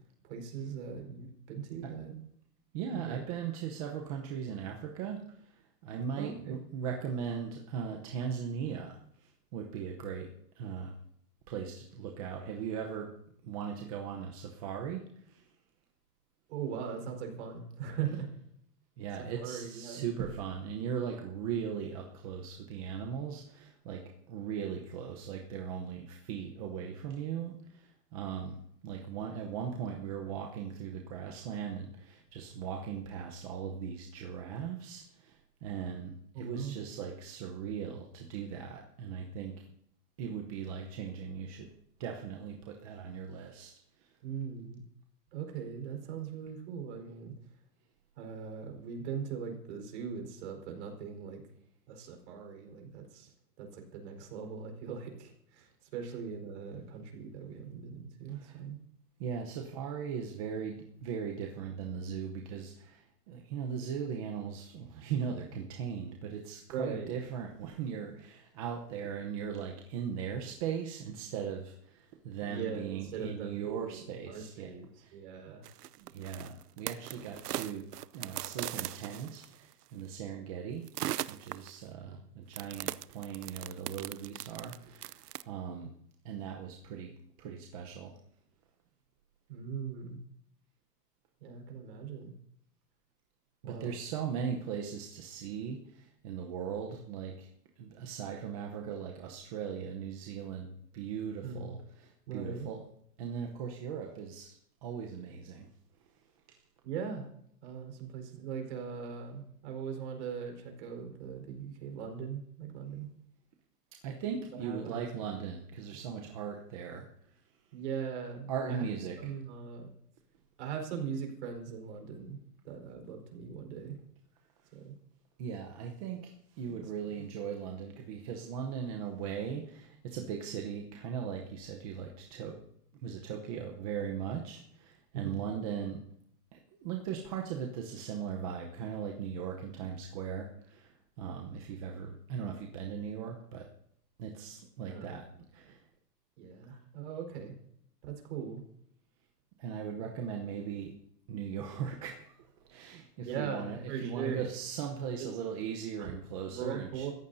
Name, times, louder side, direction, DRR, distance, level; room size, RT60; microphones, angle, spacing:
voice 1, 0.2-2.1 2.9-3.2 6.2-6.6 16.5-18.3 19.2-20.0 36.3-36.7 44.2-44.8 45.3-47.3 48.2-51.4 51.9-58.8 66.7-67.2 72.4-74.0 74.3-75.7 82.0-82.2 89.5-90.2 91.4-92.3 93.6-93.9 101.4-101.7 102.3-102.7 106.8-107.3 107.6-113.1 114.6-115.2 117.7-118.8 119.1-119.9 120.6-122.4 122.6-124.0 124.7-124.9 126.7-126.8 135.1-135.4 144.9-145.2 146.4-147.5 148.0-148.6 153.2-154.5 155.2-155.3 156.0-156.1 156.4-157.1, right 7 dB, 45° right, 3 dB, 4.5 m, -40 dB
voice 2, 2.7-10.3 10.6-10.9 11.5-13.1 13.4-15.4 19.0-28.6 28.8-39.7 40.2-41.7 42.0-43.7 44.0-44.1 58.3-58.6 59.2-74.7 75.0-75.2 75.5-75.6 76.0-77.9 78.1-80.9 81.3-85.9 86.2-88.1 93.6-97.5 97.8-102.8 103.2-104.5 104.8-105.7 106.5-106.6 114.0-117.1 118.5-119.3 125.4-132.6 133.0-136.0 136.5-143.7 144.2-145.3 145.5-145.8 149.6-150.9 151.3-157.1, right 7 dB, 25° right, 1 dB, 0.8 m, -39 dB
sound 1, 75.6-79.7 80.9-81.8 82.5-85.4, right 14 dB, 75° right, 0.7 m, -39 dB
25.5 x 14.5 x 2.7 m, 0.70 s
hypercardioid pair, 165°, 48 cm